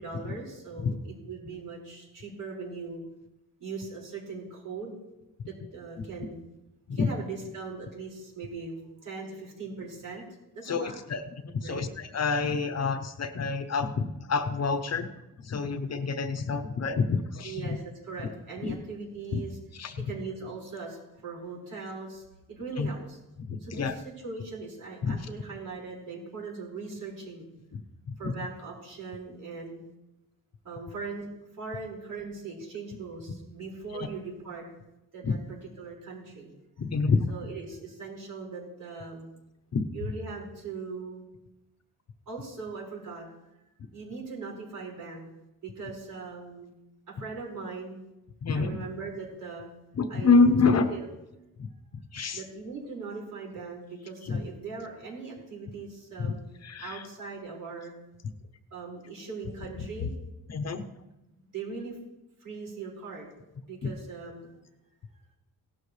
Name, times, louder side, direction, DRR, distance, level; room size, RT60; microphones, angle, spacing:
voice 1, 0.0-3.0 3.6-5.0 5.5-6.4 6.9-10.2 10.5-11.0 11.6-11.8 17.4-19.6 20.0-23.2 23.6-27.5 28.2-29.8 30.6-31.3 31.5-34.7 35.1-36.5 37.3-39.3 39.9-41.2 42.3-43.3 43.9-45.3 45.6-46.7 47.1-48.0 48.5-49.7 50.1-51.1 52.3-56.4 56.8-57.9 58.7-60.1 61.4-62.0 62.4-63.3 63.6-64.5, right 4 dB, 65° right, -3 dB, 5.4 m, -40 dB
voice 2, 10.7-15.1 15.4-17.8 18.6-18.8 19.3-19.4 19.8-20.1 22.8-22.9 23.5-24.0 25.0-25.2 28.2-28.3 33.9-34.1 35.2-35.4 36.8-37.3 39.7-39.8 48.4-48.8 50.0-50.9 51.6-51.7 52.1-52.4 54.2-54.4 56.2-56.3 56.6-57.0 59.8-60.1 60.5-60.8 63.8-63.9, left 4 dB, 45° left, 9 dB, 0.8 m, -27 dB
17.5 x 12.0 x 3.3 m, 0.95 s
wide cardioid pair, 180°, 35 cm